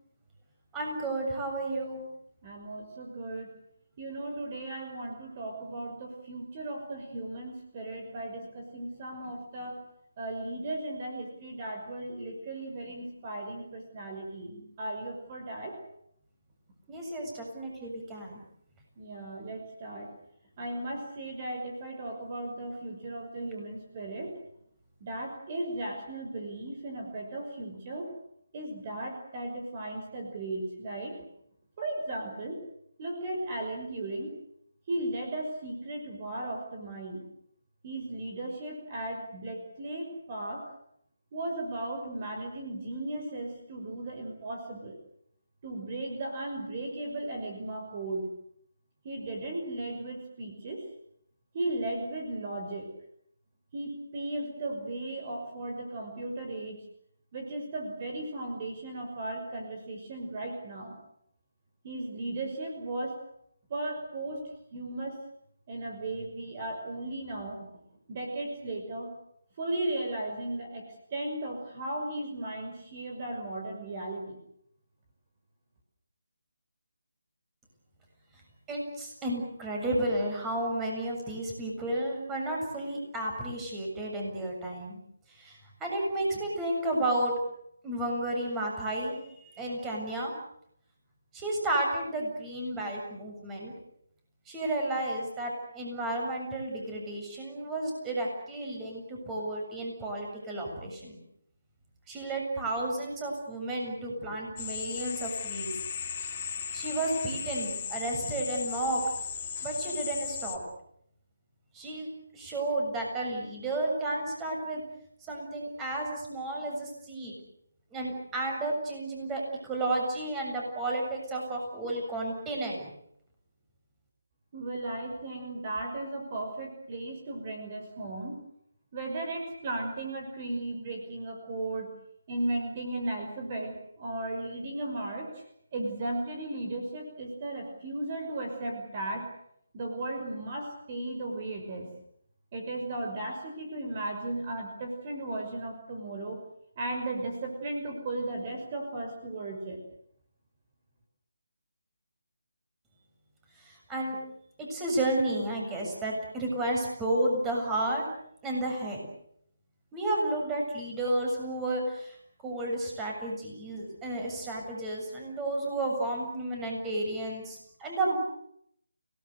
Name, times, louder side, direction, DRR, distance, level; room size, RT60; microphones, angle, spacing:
voice 1, 0.7-2.0 16.9-18.4 78.7-85.0 85.3-87.3 87.8-90.3 91.3-93.7 94.5-101.2 102.1-105.7 106.7-109.0 109.6-110.6 111.7-112.1 112.3-114.8 115.3-117.3 117.9-122.9 153.6-154.2 154.6-158.0 158.4-159.1 159.9-162.2 162.4-168.2, right 1 dB, 10° right, 0 dB, 7.4 m, -32 dB
voice 2, 2.4-3.5 4.0-9.8 10.2-15.8 19.0-20.1 20.6-24.3 25.0-28.1 28.5-31.1 31.8-32.6 33.0-34.3 34.9-37.2 37.8-40.7 41.3-45.0 45.6-48.3 49.0-50.8 51.5-52.9 53.7-56.8 57.3-61.0 61.8-63.2 63.7-64.4 64.7-65.2 65.7-67.6 68.1-69.1 69.6-74.4 124.5-128.3 128.9-131.9 132.3-135.4 135.7-139.2 139.7-141.9 142.5-146.4 146.8-149.8, right 2 dB, 35° right, 3 dB, 6.0 m, -36 dB
sound 1, 104.6-110.6, left 7 dB, 30° left, 3.2 m, -36 dB
29.5 x 19.0 x 8.2 m, 0.71 s
figure-of-eight pair, 160°, 0 cm